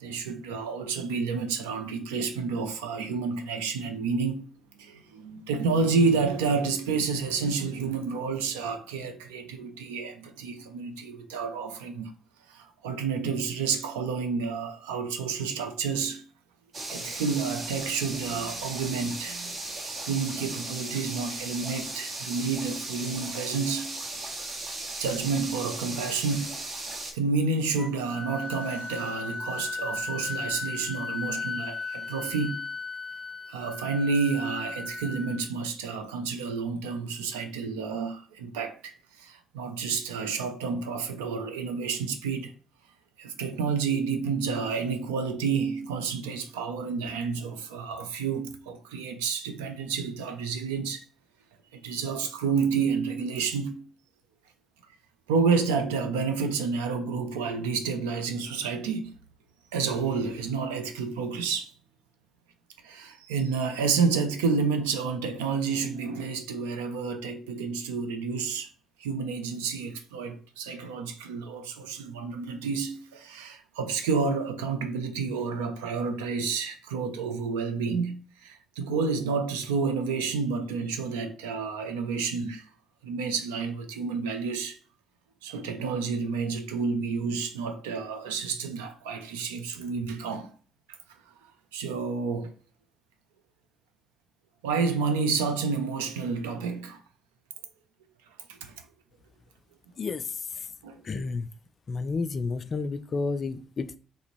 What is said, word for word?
There should uh, also be limits around replacement of uh, human connection and meaning. Technology that uh, displaces essential human roles, uh, care, creativity, empathy, community, without offering alternatives, risk hollowing uh, out social structures. Ethical uh, tech should uh, augment human capabilities, not eliminate the need for human presence, judgment, or compassion. Convenience should uh, not come at uh, the cost of social isolation or emotional a- atrophy. Uh, finally, uh, ethical limits must uh, consider long term societal uh, impact, not just uh, short term profit or innovation speed. If technology deepens uh, inequality, concentrates power in the hands of uh, a few, or creates dependency without resilience, it deserves scrutiny and regulation. Progress that uh, benefits a narrow group while destabilizing society as a whole is not ethical progress. In uh, essence, ethical limits on technology should be placed wherever tech begins to reduce human agency, exploit psychological or social vulnerabilities, obscure accountability, or uh, prioritize growth over well being. The goal is not to slow innovation but to ensure that uh, innovation remains aligned with human values. So, technology remains a tool we use, not uh, a system that quietly shapes who we become. So, why is money such an emotional topic? Yes, money is emotional because it, it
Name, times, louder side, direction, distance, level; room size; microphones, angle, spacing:
voice 1, 0.0-4.5 4.8-12.1 12.5-16.2 16.9-19.6 20.1-24.0 25.0-32.6 33.5-42.5 43.2-51.0 51.7-53.8 55.3-59.1 59.7-61.7 62.8-68.7 69.0-82.7 83.0-84.8 85.4-90.5 91.7-92.5 94.6-97.0 98.5-98.8 100.8-101.0, right 5 dB, 85° right, 0.3 m, -30 dB
sound 1, 16.7-27.1, right 2 dB, 50° right, 0.8 m, -36 dB
Wind instrument woodwind instrument, 27.8-35.5, left 3 dB, ahead, 1.0 m, -36 dB
voice 2, 100.0-100.7 101.0-101.5 101.9-104.0, left 4 dB, 45° left, 0.3 m, -31 dB
3.0 x 2.5 x 2.9 m
hypercardioid pair, 45°, 0 cm